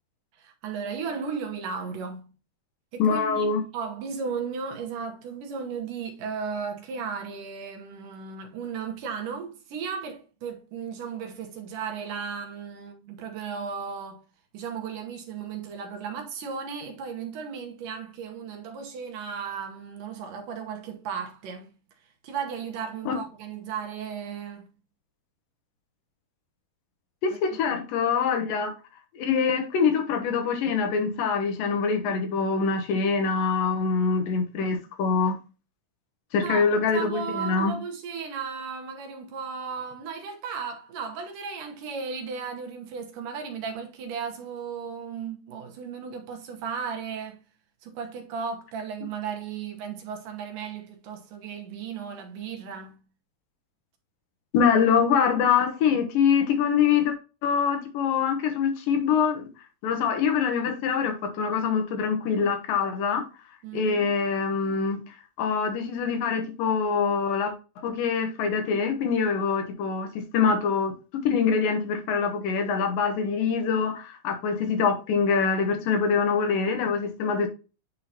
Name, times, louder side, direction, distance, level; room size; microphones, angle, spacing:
voice 1, 0.4-2.3 2.9-3.5 3.7-14.2 14.5-21.7 22.2-24.7 27.5-27.6 36.4-47.4 47.8-53.0 63.6-64.1, right 6 dB, 70° right, 2.6 m, -35 dB
voice 2, 3.0-3.6 23.1-23.2 27.2-28.7 29.1-35.4 36.3-37.7 54.5-57.1 57.4-59.5 59.8-63.2 63.7-67.5 67.8-70.9 71.2-77.5, left 6 dB, 75° left, 2.6 m, -24 dB
9.8 x 3.8 x 2.8 m
omnidirectional pair, 4.2 m